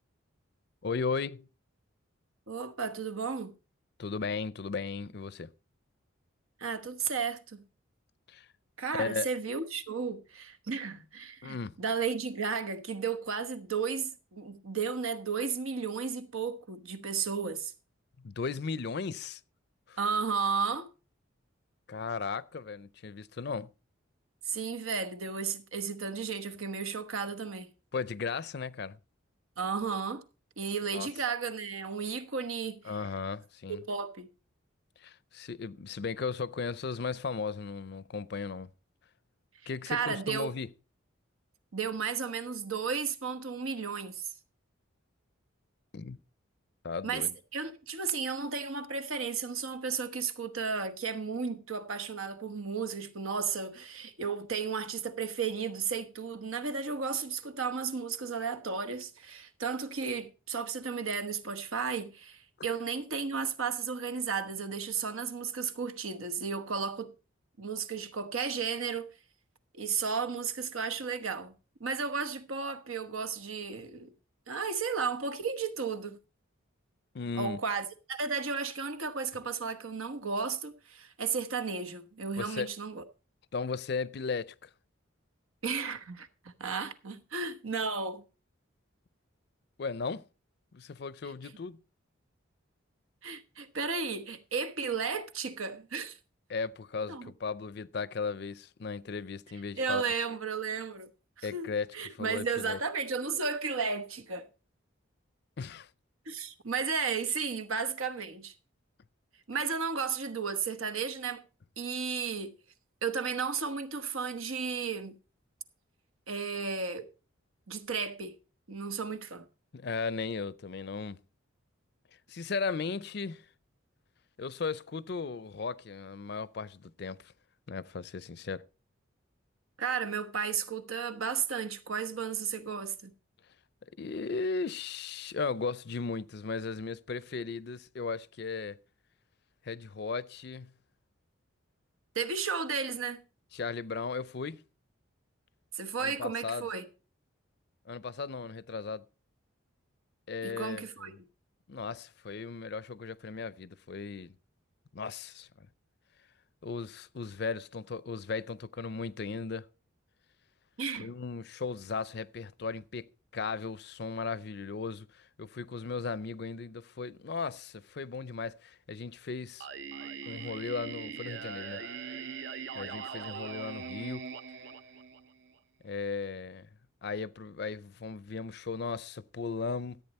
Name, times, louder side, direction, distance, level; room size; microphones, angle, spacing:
voice 1, 0.8-1.5 4.0-5.5 8.3-8.5 9.0-9.3 11.4-11.7 18.2-19.4 19.9-20.0 21.9-23.7 27.9-29.0 30.9-31.1 32.8-33.8 35.0-38.7 39.7-40.7 45.9-46.2 46.8-47.3 77.1-77.6 82.4-82.7 83.5-84.7 89.8-90.3 90.7-91.8 96.5-100.1 101.4-102.8 105.6-105.9 119.7-121.2 122.3-123.5 124.4-127.3 127.7-128.7 134.0-138.8 139.6-140.7 143.5-144.6 146.0-146.7 147.9-149.0 150.3-151.2 151.7-154.4 154.9-155.7 156.6-159.7 161.0-163.1 163.3-169.7 170.3-171.8 172.7-174.3 175.8-176.7 177.0-180.0, left 4 dB, 50° left, 0.5 m, -36 dB
voice 2, 2.5-3.5 6.6-7.6 8.8-17.7 20.0-20.9 24.4-27.7 29.6-30.2 30.6-32.9 33.7-34.3 39.9-40.5 41.7-44.3 47.0-67.1 67.6-69.1 69.7-71.5 71.8-74.1 74.5-76.2 77.4-83.0 85.6-86.3 86.6-88.2 93.2-96.2 97.1-97.3 99.8-101.1 101.4-104.5 106.2-108.5 109.5-111.4 111.8-112.5 113.0-115.2 116.3-117.1 117.7-118.3 118.7-119.4 129.8-133.1 142.1-143.2 145.7-146.8 150.4-151.1 160.8-161.1, right 5 dB, 85° right, 1.2 m, -34 dB
Singing, 169.6-175.5, right 6 dB, 55° right, 0.5 m, -41 dB
14.0 x 8.5 x 4.2 m
head